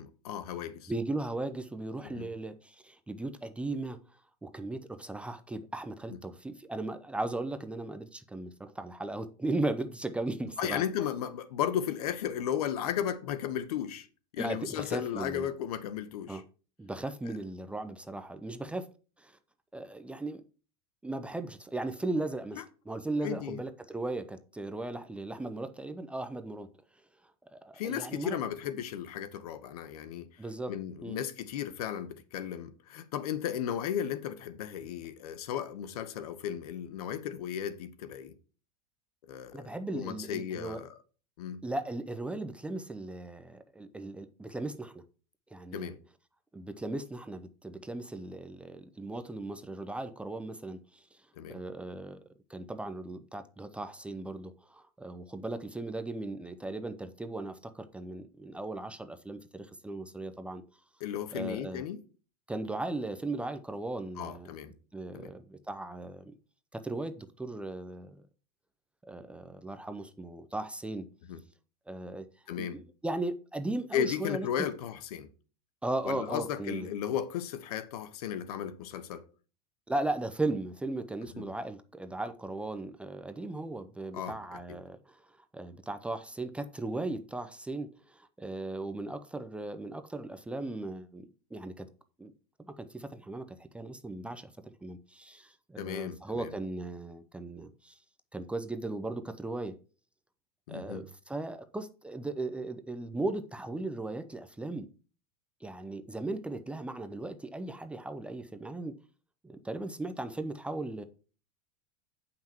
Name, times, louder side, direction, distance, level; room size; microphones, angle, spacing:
voice 1, 0.0-0.9 2.0-2.3 10.6-14.1 14.3-16.4 22.6-22.7 23.2-23.6 27.7-30.3 30.7-38.3 39.3-41.0 41.4-41.6 45.7-46.0 51.4-51.6 61.0-62.0 64.2-64.7 65.1-65.3 71.3-71.4 72.5-72.8 73.9-75.3 76.0-79.2 81.3-81.4 84.1-84.8 95.8-96.5 100.7-101.0, left 9 dB, 75° left, 1.2 m, -35 dB
voice 2, 0.9-4.0 4.4-10.8 14.4-15.5 16.3-16.4 16.8-18.9 19.2-19.4 19.7-20.4 21.0-26.7 27.5-28.4 30.4-30.7 31.0-31.2 39.5-40.8 41.6-45.0 45.5-46.0 46.5-51.2 51.5-52.2 52.5-60.6 61.3-61.8 62.5-64.5 64.9-66.3 66.7-68.2 69.0-71.1 71.9-72.3 72.6-74.7 75.8-76.9 79.9-85.2 85.5-91.3 91.5-91.9 92.2-92.3 92.7-98.0 98.3-99.7 100.7-104.9 105.6-108.9 109.4-111.0, right 2 dB, 5° right, 0.5 m, -37 dB
9.1 x 5.9 x 4.4 m
supercardioid pair, 145°, 20 cm